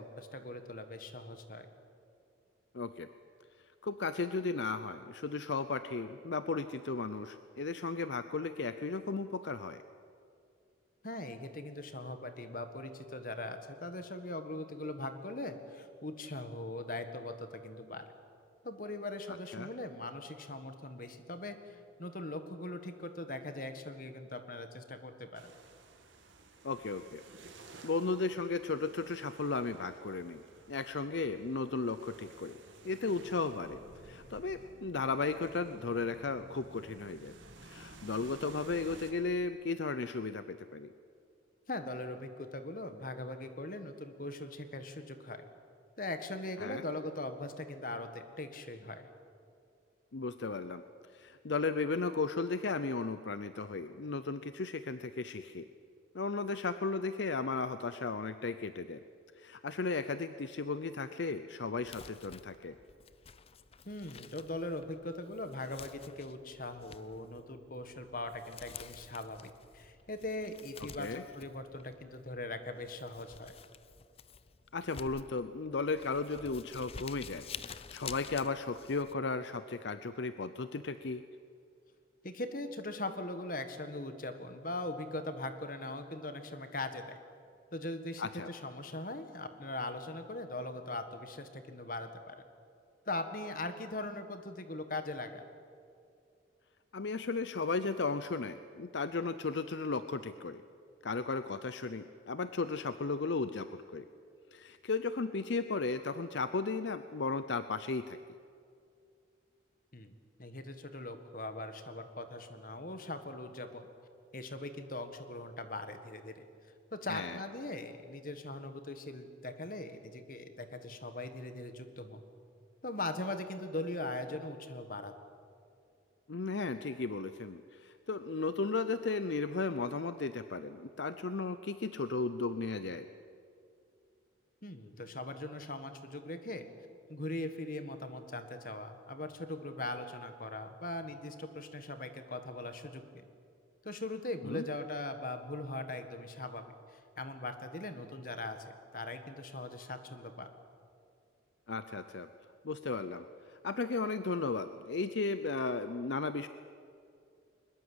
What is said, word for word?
অভ্যাসটা গড়ে তোলা বেশ সহজ হয়। ওকে, খুব কাছের যদি না হয়, শুধু সহপাঠী বা পরিচিত মানুষ, এদের সঙ্গে ভাগ করলে কি একই রকম উপকার হয়? হ্যাঁ, এক্ষেত্রে কিন্তু সহপাঠী বা পরিচিত যারা আছে তাদের সঙ্গে অগ্রগতিগুলো ভাগ করলে উৎসাহ ও দায়িত্ববদ্ধতা কিন্তু বাড়ে। তো পরিবারের সদস্য আচ্ছা। হলে মানসিক সমর্থন বেশি, তবে নতুন লক্ষ্যগুলো ঠিক করতে দেখা যায় একসঙ্গে কিন্তু আপনারা চেষ্টা করতে পারেন। ওকে, ওকে। বন্ধুদের সঙ্গে ছোট, ছোট সাফল্য আমি ভাগ করে নিই। একসঙ্গে নতুন লক্ষ্য ঠিক করি। এতে উৎসাহ বাড়ে। তবে ধারাবাহিকতা ধরে রাখা খুব কঠিন হয়ে যায়। দলগতভাবে এগোতে গেলে কী ধরনের সুবিধা পেতে পারি? হ্যাঁ, দলের অভিজ্ঞতাগুলো ভাগাভাগি করলে নতুন কৌশল শেখার সুযোগ হয়। তো একসঙ্গে এগোলে হ্যাঁ, দলগত অভ্যাসটা কিন্তু আরো তে- টেকসই হয়। বুঝতে পারলাম। দলের বিভিন্ন কৌশল দেখে আমি অনুপ্রাণিত হই। নতুন কিছু সেখান থেকে শিখি। অন্যদের সাফল্য দেখে আমার হতাশা অনেকটাই কেটে যায়। আসলে একাধিক দৃষ্টিভঙ্গি থাকলে সবাই সচেতন থাকে। হুম, তো দলের অভিজ্ঞতাগুলো ভাগাভাগি থেকে উৎসাহ ও নতুন কৌশল পাওয়াটা কিন্তু একদম স্বাভাবিক। এতে ওকে। ইতিবাচক পরিবর্তনটা কিন্তু ধরে রাখা বেশ সহজ হয়। আচ্ছা বলুন তো, দলের কারো যদি উৎসাহ কমে যায়, সবাইকে আবার সক্রিয় করার সবচেয়ে কার্যকরী পদ্ধতিটা কি? এক্ষেত্রে ছোট সাফল্যগুলো একসঙ্গে উদযাপন বা অভিজ্ঞতা ভাগ করে নেওয়া কিন্তু অনেক সময় কাজে দেয়। তো যদি আচ্ছা। সেক্ষেত্রে সমস্যা হয়, আপনারা আলোচনা করে দলগত আত্মবিশ্বাসটা কিন্তু বাড়াতে পারেন। তো আপনি আর কি ধরনের পদ্ধতিগুলো কাজে লাগান? আমি আসলে সবাই যাতে অংশ নেয়, তার জন্য ছোট ছোট লক্ষ্য ঠিক করি। কারো কারো কথা শুনি, আবার ছোট সাফল্যগুলো উদযাপন করি। কেউ যখন পিছিয়ে পড়ে তখন চাপও দিই না, বরং তার পাশেই থাকি। হুম, এক্ষেত্রে ছোট লক্ষ্য, আবার সবার কথা শোনা ও সাফল্য উদযাপন, এসবে কিন্তু অংশগ্রহণটা বাড়ে ধীরে ধীরে। তো চাপ হ্যাঁ, না দিয়ে নিজের সহানুভূতিশীল দেখালে নিজেকে দেখা যায় সবাই ধীরে ধীরে যুক্ত হন। তো মাঝে মাঝে কিন্তু দলীয় আয়োজন উৎসাহ বাড়ান। উম, হ্যাঁ, ঠিকই বলেছেন। তো নতুনরা যাতে নির্ভয়ে মতামত দিতে পারেন, তার জন্য কি কি ছোট উদ্যোগ নেওয়া যায়? হুম, তো সবার জন্য সমান সুযোগ রেখে ঘুরিয়ে ফিরিয়ে মতামত জানতে চাওয়া, আবার ছোট গ্রুপে আলোচনা করা বা নির্দিষ্ট প্রশ্নে সবাইকে কথা বলার সুযোগ দিন। তো শুরুতেই হুম। ভুলে যাওয়াটা বা ভুল হওয়াটা একদমই স্বাভাবিক। এমন বার্তা দিলে নতুন যারা আছে তারাই কিন্তু সহজে স্বাচ্ছন্দ্য পান। আচ্ছা, আচ্ছা, বুঝতে পারলাম। আপনাকে অনেক ধন্যবাদ। এই যে আহ, নানা বিষয়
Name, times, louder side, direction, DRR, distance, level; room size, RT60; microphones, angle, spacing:
voice 1, 0.0-1.7 11.0-18.0 18.6-25.5 41.7-45.4 46.0-49.1 63.8-73.5 82.2-87.2 87.7-92.4 93.0-95.4 109.9-110.1 110.4-113.9 114.3-116.5 116.9-122.2 122.8-125.1 134.6-136.7 137.1-143.2 143.8-146.6 146.9-150.5, left 2 dB, 45° left, 9 dB, 1.6 m, -40 dB
voice 2, 2.7-3.1 3.8-9.8 19.3-19.7 26.6-27.2 27.8-30.4 30.7-32.5 32.8-37.3 37.6-40.9 46.6-46.9 50.1-50.8 51.1-55.7 56.1-59.0 59.4-62.8 71.0-71.2 74.7-81.2 88.2-88.5 96.9-100.6 101.0-104.1 104.5-108.2 117.1-117.4 126.3-133.1 144.4-144.6 151.7-152.3 152.6-156.5, left 4 dB, 70° left, 12 dB, 0.6 m, -35 dB
sound 1, 25.3-39.1, right 2 dB, 90° right, 2.5 m, -55 dB
Crumpling crinkling, 61.7-79.1, left 6 dB, 30° left, 0.5 m, -51 dB
22.0 x 21.0 x 8.0 m, 2.5 s
head